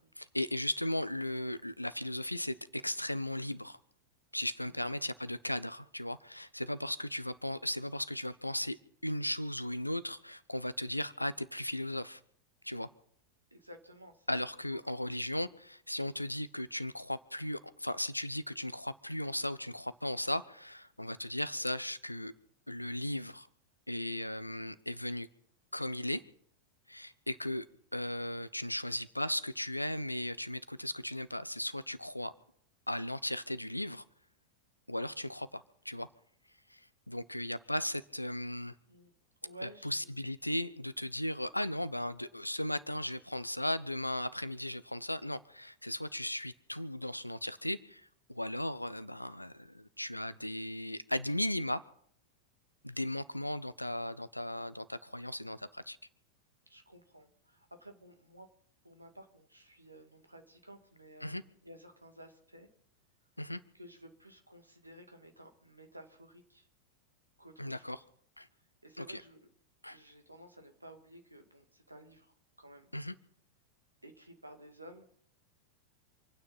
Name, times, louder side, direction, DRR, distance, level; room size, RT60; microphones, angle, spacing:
voice 1, 0.2-3.8 4.3-8.8 9.0-12.2 12.6-12.9 14.3-22.3 22.7-23.5 23.9-25.3 25.7-26.2 26.9-27.6 27.9-32.3 32.9-34.0 34.9-36.1 36.7-36.8 37.1-38.7 39.6-51.8 52.8-56.0 61.2-61.4 63.4-63.6 67.6-68.0 68.4-68.5 69.0-69.2 69.8-70.0 72.9-73.1, left 1 dB, 85° left, 16 dB, 0.8 m, -36 dB
voice 2, 13.5-14.3 14.7-14.9 38.9-39.1 39.4-40.1 56.7-58.5 58.8-62.7 63.7-66.7 67.4-68.0 68.8-69.5 69.9-72.3 72.6-72.9 74.0-75.1, right 1 dB, 85° right, 5 dB, 2.2 m, -54 dB
27.0 x 9.5 x 5.6 m, 0.62 s
figure-of-eight pair, 90°, 0 cm